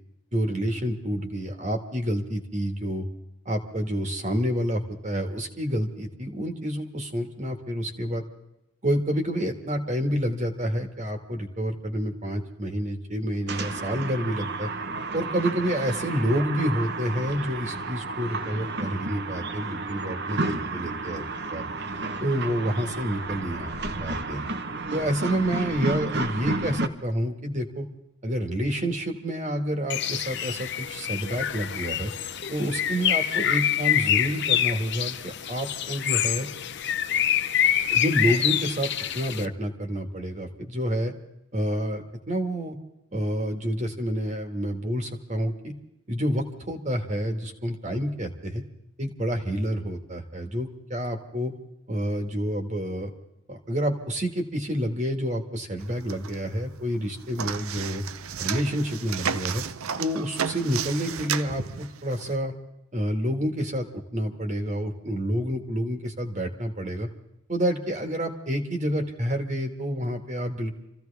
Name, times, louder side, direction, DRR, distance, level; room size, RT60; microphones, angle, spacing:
voice 1, 0.3-3.1 3.5-8.2 8.8-14.7 15.1-21.2 21.5-21.6 22.2-24.5 24.9-27.9 28.2-32.1 32.5-36.5 37.9-41.1 41.5-42.8 43.1-45.7 46.1-48.6 49.0-51.5 51.9-53.1 53.5-58.0 58.4-59.6 60.0-62.5 62.9-67.1 67.5-70.8, equal, 35° right, 4 dB, 1.7 m, -28 dB
sound 1, 13.5-26.9, right 3 dB, 50° right, 1.1 m, -32 dB
Bird, 29.9-39.5, left 10 dB, 55° left, 0.7 m, -26 dB
sound 2, 55.8-56.7 56.9-62.3, right 7 dB, 85° right, 0.7 m, -33 dB
27.0 x 15.5 x 3.5 m, 0.86 s
head